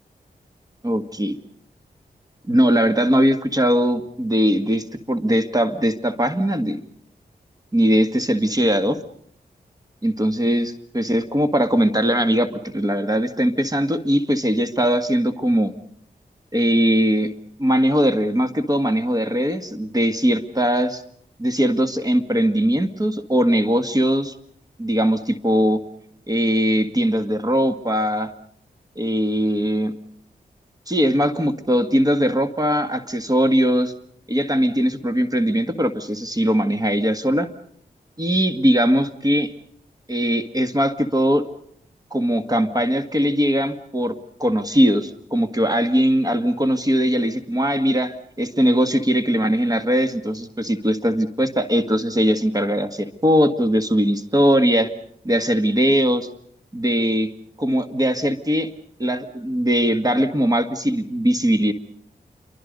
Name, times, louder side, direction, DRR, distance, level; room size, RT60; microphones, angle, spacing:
voice 1, 0.8-1.3 2.5-6.8 7.7-9.0 10.0-15.7 16.5-17.3 17.6-21.0 21.4-24.3 24.8-25.8 26.3-28.3 28.9-29.9 30.9-33.9 34.3-37.5 38.2-39.5 40.1-41.4 42.1-44.1 44.4-54.9 55.2-56.3 56.7-57.3 57.6-58.7 59.0-61.7, equal, 25° right, 8 dB, 1.8 m, -20 dB
28.5 x 24.5 x 5.3 m, 0.63 s
wide cardioid pair, 90°, 16 cm